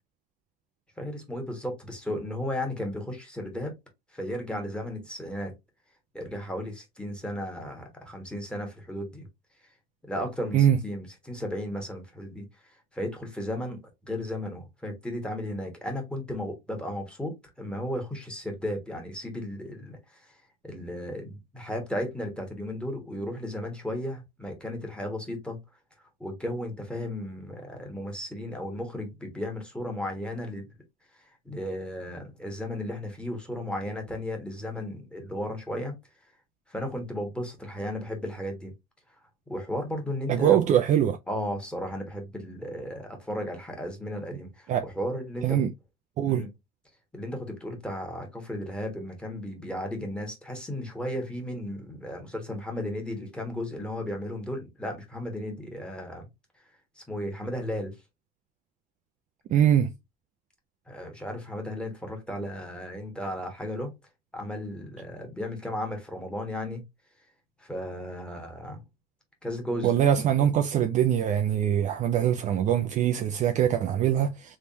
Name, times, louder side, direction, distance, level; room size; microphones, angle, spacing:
voice 1, 1.0-3.7 4.1-5.5 6.1-9.3 10.1-12.4 12.9-13.8 14.0-20.0 20.6-25.6 26.2-30.6 31.4-35.9 36.7-38.7 39.5-40.6 41.3-45.7 46.3-46.5 47.1-56.3 57.1-57.9 60.9-63.9 64.3-66.8 67.6-68.8 69.4-70.0, left 1 dB, 5° left, 1.3 m, -34 dB
voice 2, 40.3-41.2 44.7-44.8 45.4-45.7 46.2-46.4 59.5-59.9 69.8-74.6, right 10 dB, 35° right, 0.4 m, -23 dB
3.5 x 3.1 x 2.7 m
cardioid pair, 130°, 21 cm